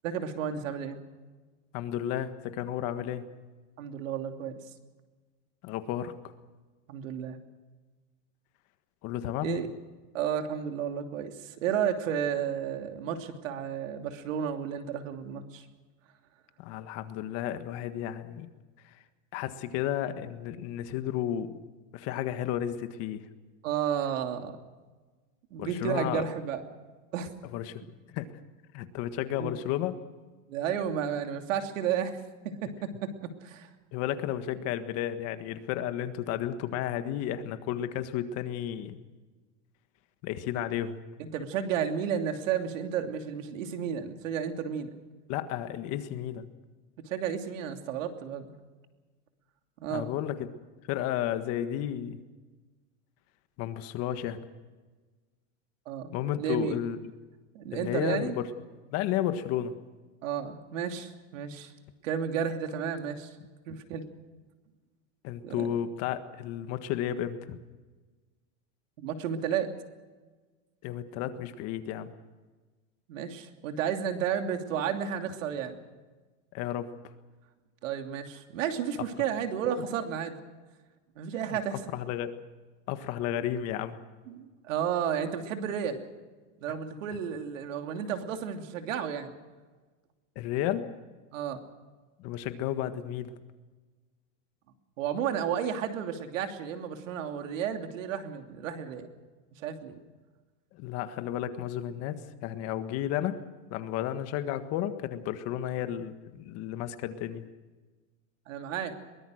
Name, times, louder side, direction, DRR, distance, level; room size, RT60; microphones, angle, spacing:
voice 1, 0.0-1.0 3.8-4.6 6.9-7.4 9.4-9.7 10.1-15.7 23.6-24.6 25.5-26.6 27.1-27.3 29.4-29.6 30.5-33.7 41.2-44.9 47.0-48.5 49.8-50.1 55.9-56.1 56.4-56.8 57.5-58.3 60.2-61.7 62.0-63.3 63.7-64.0 65.4-65.7 69.0-69.7 73.1-75.8 77.8-80.4 81.2-81.8 84.3-86.0 86.6-89.3 91.3-91.6 95.0-99.1 99.6-100.0 108.5-108.9, right 8 dB, 80° right, 6 dB, 3.0 m, -32 dB
voice 2, 1.7-3.3 5.6-6.2 9.0-9.6 16.6-18.5 18.8-19.0 19.3-21.6 21.9-23.3 25.6-26.2 27.5-27.8 28.1-28.4 28.7-29.9 33.9-39.0 40.2-41.0 45.3-46.5 49.9-50.5 50.9-52.2 53.6-54.4 56.1-57.1 57.7-58.5 58.9-59.8 65.2-67.6 70.8-72.1 76.5-76.9 81.4-81.6 81.9-82.3 82.9-84.0 90.3-90.9 92.2-93.4 100.7-103.4 103.7-107.5, left 11 dB, 40° left, 10 dB, 1.6 m, -32 dB
23.0 x 20.5 x 6.5 m, 1.3 s
supercardioid pair, 155°, 38 cm